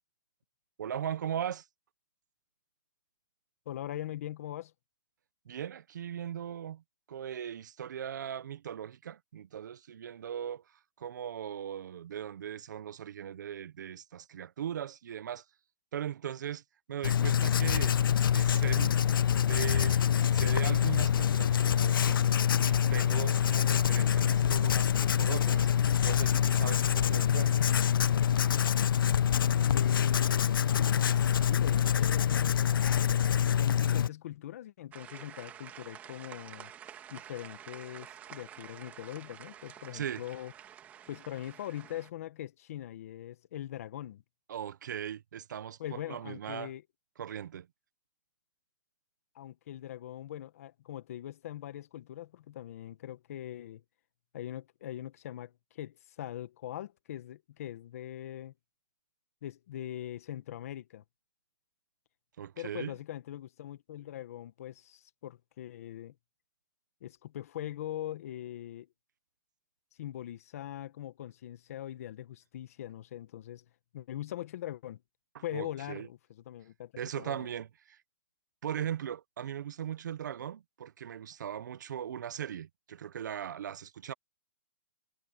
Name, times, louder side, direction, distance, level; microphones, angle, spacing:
voice 1, 0.8-1.7 5.4-6.8 7.1-15.4 15.9-16.6 16.9-18.0 18.3-19.0 19.4-22.2 22.6-25.7 26.0-27.6 39.9-40.2 44.5-46.7 47.2-47.7 62.4-63.0 75.3-76.1 77.0-78.0 78.6-84.1, right 9 dB, 55° right, 0.9 m, -39 dB
voice 2, 3.6-4.7 29.6-32.9 33.5-36.7 37.1-40.5 41.1-44.2 45.8-46.8 49.3-53.8 54.3-58.5 59.4-61.0 62.6-66.1 67.0-68.9 70.0-73.6 73.9-75.0 75.4-76.2 76.4-77.5, left 12 dB, 40° left, 1.6 m, -42 dB
Writing, 17.0-34.1, left 9 dB, 75° left, 0.6 m, -26 dB
sound 1, 34.9-42.1, right 10 dB, 15° right, 2.3 m, -49 dB
hypercardioid pair, 165°, 12 cm